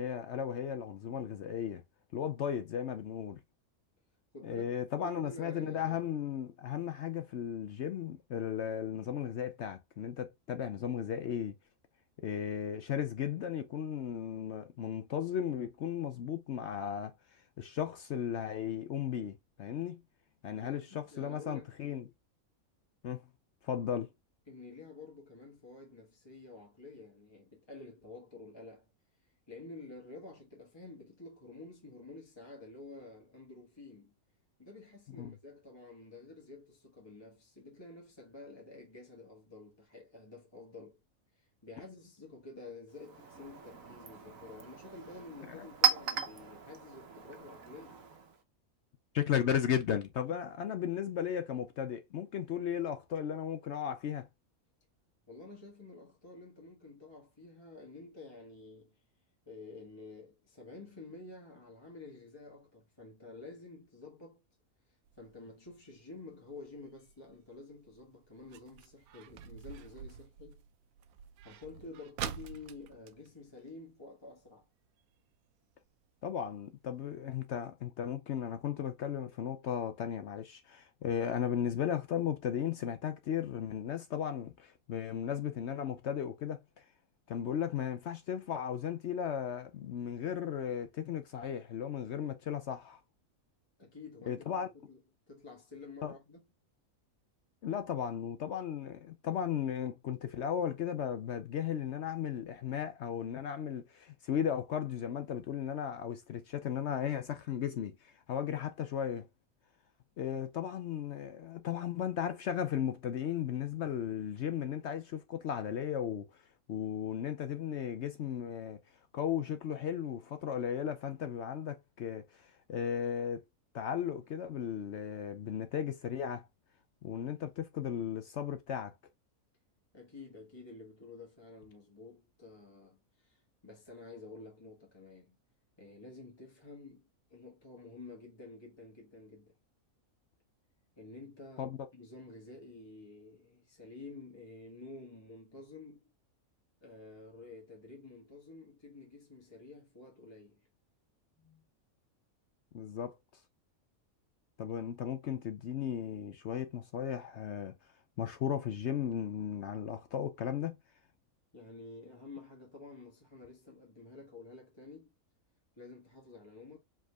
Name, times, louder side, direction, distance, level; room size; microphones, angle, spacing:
voice 1, 0.0-1.8 2.1-3.4 4.4-11.5 12.2-20.0 20.4-22.1 23.0-23.3 23.6-24.1 35.2-35.4 45.5-45.7 49.1-54.3 76.2-86.8 87.3-93.0 94.3-94.7 96.0-96.1 97.6-109.3 110.2-116.3 116.7-118.8 119.1-123.4 123.7-126.4 127.0-128.9 141.6-141.8 152.7-153.2 154.6-157.7 158.2-160.8, left 9 dB, 65° left, 0.7 m, -35 dB
voice 2, 4.3-4.8 5.0-6.0 20.5-21.7 24.5-28.9 29.2-34.1 34.6-41.0 41.3-48.0 55.3-59.0 59.4-64.4 64.9-70.6 71.4-74.7 93.8-95.0 95.3-96.4 129.9-135.4 135.8-139.6 141.0-146.1 146.8-150.7 151.4-151.7 161.5-165.1 165.8-166.8, left 3 dB, 20° left, 1.3 m, -50 dB
Chink clink, 42.9-48.4, right 8 dB, 70° right, 1.3 m, -36 dB
sound 1, 65.1-74.3 74.6-74.7 75.0-75.4 75.9-76.0 76.5-76.6 76.9-77.0 77.3-77.4, right 9 dB, 85° right, 1.1 m, -47 dB
5.0 x 3.6 x 2.3 m
omnidirectional pair, 1.5 m